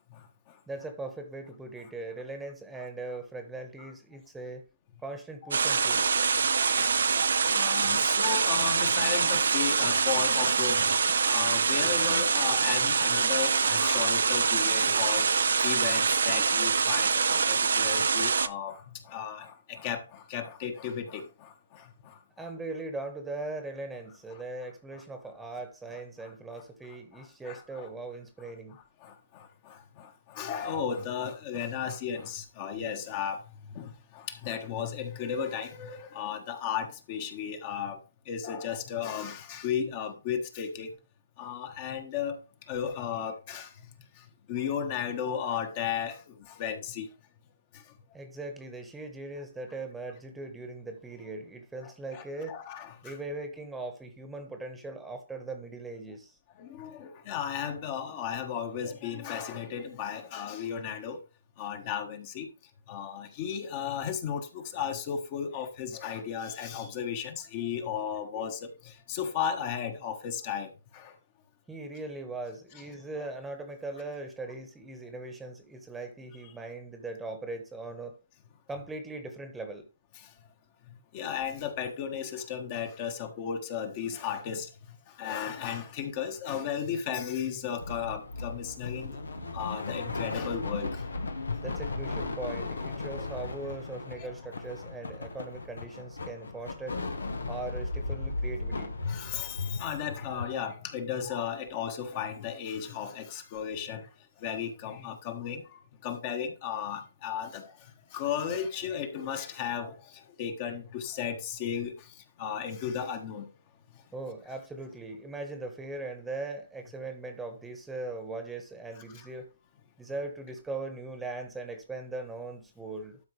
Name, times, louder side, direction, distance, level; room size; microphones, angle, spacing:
voice 1, 0.7-4.7 5.0-6.1 22.4-28.8 48.1-52.6 53.0-56.4 71.7-78.2 78.7-79.8 91.6-97.0 97.5-99.0 114.1-119.5 120.0-123.2, right 2 dB, 5° right, 1.2 m, -40 dB
voice 2, 5.4-6.0 6.3-22.5 24.3-24.4 24.9-25.0 26.2-26.3 27.1-27.9 29.0-33.4 33.7-38.0 38.3-40.9 41.4-42.4 42.7-43.7 44.5-47.1 51.8-53.2 56.6-61.2 61.6-62.5 62.9-71.1 76.4-76.5 81.1-84.7 85.2-89.2 89.5-91.0 93.2-93.3 94.2-94.3 99.1-104.1 104.4-107.7 108.1-110.1 110.4-111.9 112.4-113.5 119.1-119.3, left 8 dB, 35° left, 1.3 m, -35 dB
sound 1, 5.5-18.5, right 5 dB, 75° right, 0.5 m, -25 dB
sound 2, 87.8-100.5, left 3 dB, 85° left, 1.3 m, -36 dB
12.0 x 4.6 x 3.3 m
hypercardioid pair, 140°, 0 cm